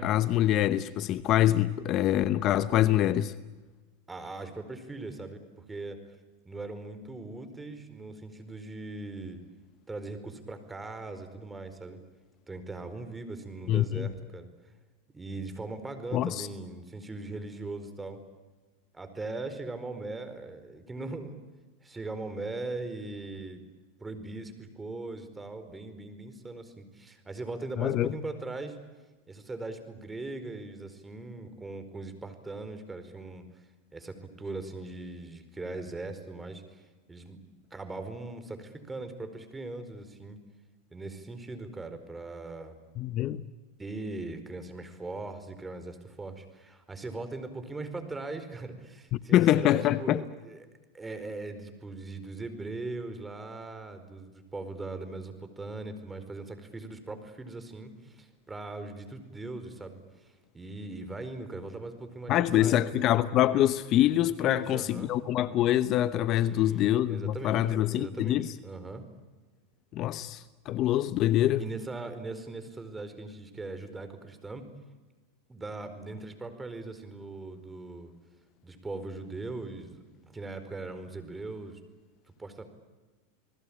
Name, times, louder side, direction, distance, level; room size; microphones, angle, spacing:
voice 1, 0.0-3.3 13.7-14.1 16.1-16.5 27.8-28.1 43.0-43.4 49.1-50.2 62.3-68.5 69.9-71.6, left 13 dB, 45° left, 1.0 m, -25 dB
voice 2, 4.1-6.0 6.4-9.4 9.9-12.0 12.5-14.5 15.1-18.2 18.9-21.3 21.8-23.6 24.0-28.8 29.3-33.5 33.9-36.8 37.1-37.4 37.7-40.4 40.9-42.7 43.8-50.6 50.9-60.3 60.5-63.0 64.4-65.1 66.4-69.1 71.6-74.6 75.5-78.1 78.6-81.8 82.4-82.6, right 2 dB, 15° right, 4.7 m, -40 dB
30.0 x 20.0 x 8.8 m
hypercardioid pair, 100°, 0 cm